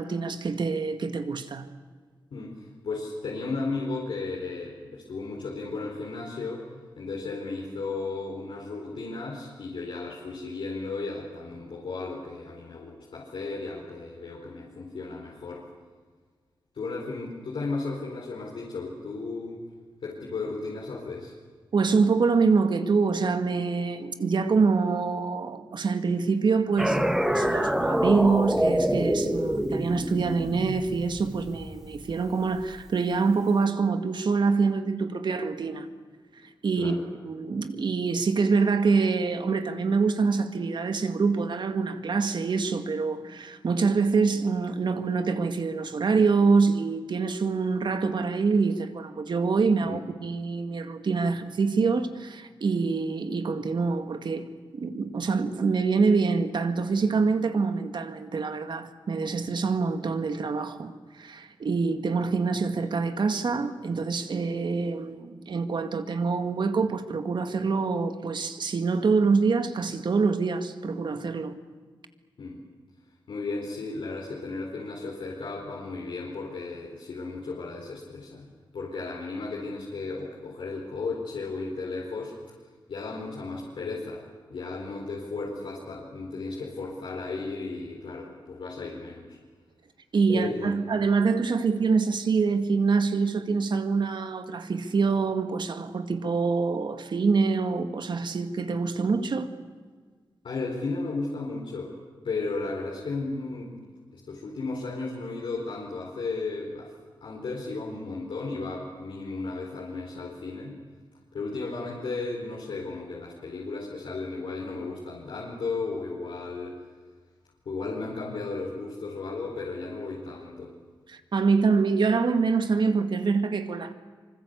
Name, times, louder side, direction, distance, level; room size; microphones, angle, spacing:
voice 1, 0.0-1.7 21.7-35.9 36.6-37.0 37.3-54.4 54.7-71.6 90.1-99.5 121.1-123.9, right 4 dB, 65° right, 2.0 m, -25 dB
voice 2, 2.3-6.7 7.0-15.7 16.7-19.6 20.0-21.3 36.7-37.0 49.8-50.0 72.4-72.6 73.3-78.4 78.7-82.4 82.9-84.2 84.5-89.4 90.3-90.7 100.4-101.9 102.2-103.8 104.1-106.9 107.2-110.7 111.3-116.8 117.6-120.7, left 3 dB, 85° left, 4.7 m, -34 dB
sound 1, 26.8-32.1, equal, 5° right, 1.8 m, -26 dB
25.0 x 25.0 x 8.3 m
wide cardioid pair, 100°, 9 cm